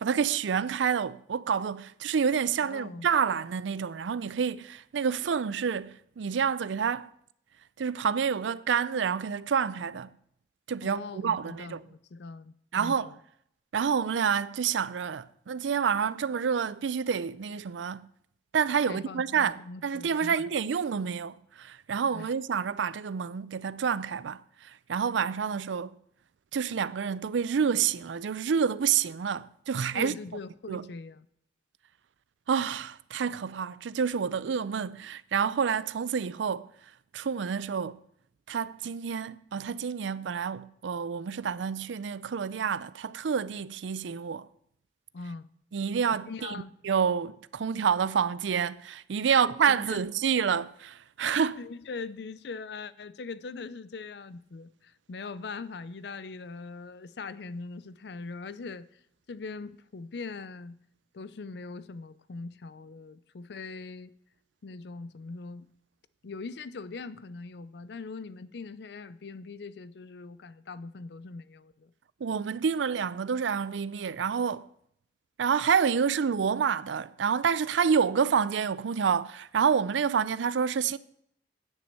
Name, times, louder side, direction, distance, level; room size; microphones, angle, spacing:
voice 1, 0.0-7.1 7.8-10.1 10.7-11.8 12.7-13.1 13.7-18.1 18.5-26.0 26.5-30.1 30.7-30.9 32.5-36.7 37.1-38.0 38.5-44.5 45.7-51.6 72.2-74.7 75.4-81.0, right 7 dB, 85° right, 0.4 m, -28 dB
voice 2, 2.6-3.1 10.8-13.1 18.9-20.4 22.1-22.3 29.9-31.3 45.1-45.5 46.3-46.7 49.3-50.0 51.6-58.9 59.3-60.8 61.1-64.1 64.6-65.7 66.2-71.9, left 4 dB, 65° left, 0.5 m, -41 dB
9.8 x 6.3 x 6.7 m
head